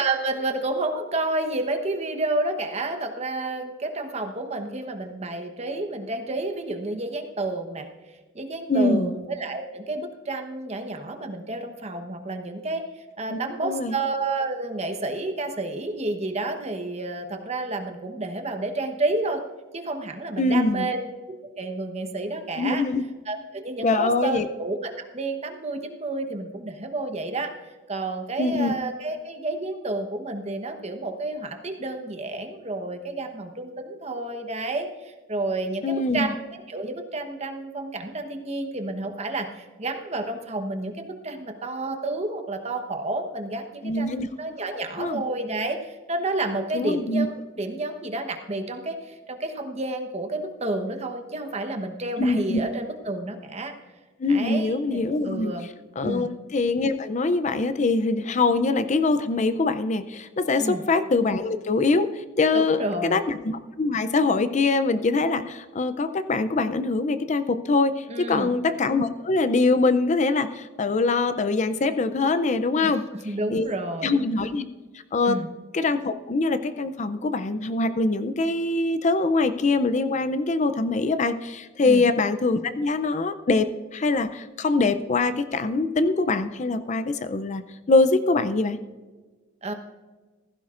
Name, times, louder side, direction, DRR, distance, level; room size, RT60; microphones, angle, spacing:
voice 1, 0.0-7.9 8.3-12.8 13.2-19.4 19.7-21.0 21.6-22.8 23.3-27.5 27.9-53.7 54.3-55.7 56.0-56.3 60.6-60.8 62.5-63.2 68.1-68.5 72.8-72.9 73.2-74.1 75.2-75.5 81.8-82.1 89.6-89.7, right 2 dB, 35° right, 5 dB, 1.1 m, -30 dB
voice 2, 8.7-9.1 13.3-13.9 20.4-20.9 22.6-23.0 23.8-24.5 28.4-28.7 35.8-36.3 43.8-44.3 45.0-45.2 46.7-47.3 52.2-52.6 54.2-55.5 56.0-73.0 73.5-74.7 75.1-75.4 75.7-88.8, left 3 dB, 40° left, 12 dB, 0.5 m, -23 dB
16.0 x 15.0 x 2.5 m, 1.3 s
head